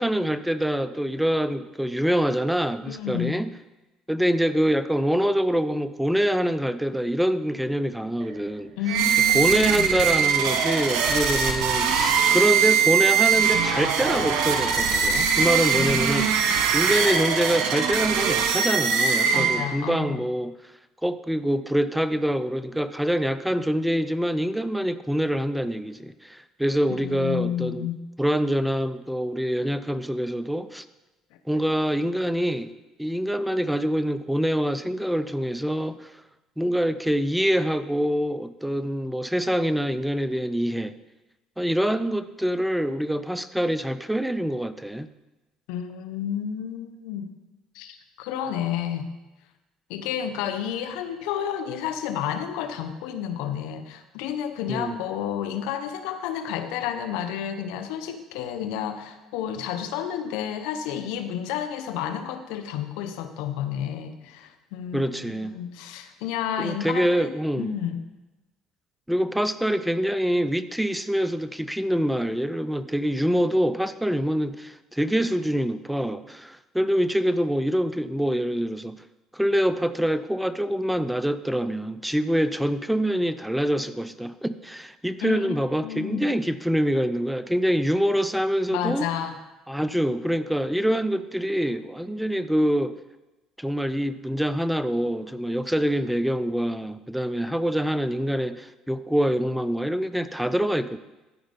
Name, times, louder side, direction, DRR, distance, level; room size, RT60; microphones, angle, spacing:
voice 1, 0.0-3.5 4.1-8.7 9.3-20.5 21.0-27.9 28.2-30.8 31.5-36.1 36.6-41.0 41.6-45.1 54.7-55.0 64.9-65.6 66.6-67.7 69.1-79.0 79.3-89.1 89.7-92.9 93.6-101.0, equal, 5° right, 13 dB, 0.5 m, -25 dB
voice 2, 2.9-3.4 8.8-9.9 15.5-16.0 19.3-20.2 26.9-28.0 45.7-47.3 47.7-49.1 49.9-68.0 85.2-86.2 88.7-89.4, left 9 dB, 80° left, 9 dB, 0.8 m, -31 dB
sound 1, 8.9-19.9, right 7 dB, 75° right, 1.1 m, -22 dB
12.5 x 5.2 x 5.2 m, 1.1 s
supercardioid pair, 85°, 0 cm